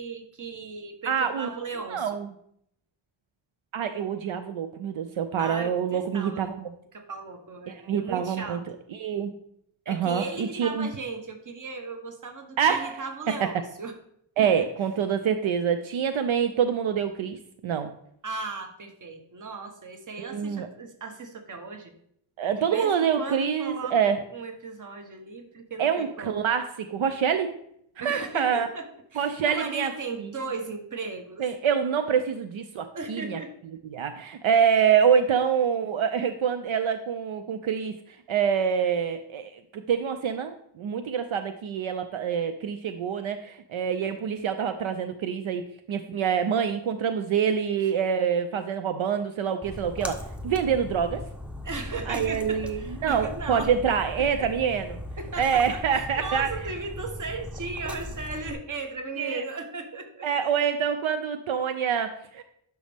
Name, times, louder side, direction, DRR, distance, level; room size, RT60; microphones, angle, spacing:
voice 1, 0.0-2.2 5.4-8.8 9.8-14.0 14.4-14.7 18.2-21.9 22.4-26.4 28.0-31.5 32.9-33.5 47.8-47.9 51.6-53.7 54.2-54.5 55.2-60.3, right 3 dB, 40° right, 6 dB, 1.1 m, -37 dB
voice 2, 1.1-1.6 1.9-2.3 3.7-6.6 7.7-8.6 8.9-9.4 9.9-10.9 12.6-13.0 14.4-17.9 20.2-20.7 22.4-24.2 25.8-27.5 28.0-28.7 29.2-29.9 31.4-33.4 33.9-37.9 38.3-45.6 45.9-50.2 50.4-51.2 52.1-55.0 55.4-56.5 59.2-59.4 60.2-62.4, right 7 dB, 75° right, 9 dB, 0.6 m, -26 dB
Splash splatter, 49.6-58.5, left 1 dB, 5° right, 0.6 m, -38 dB
10.5 x 6.2 x 3.4 m, 0.72 s
wide cardioid pair, 175°, 48 cm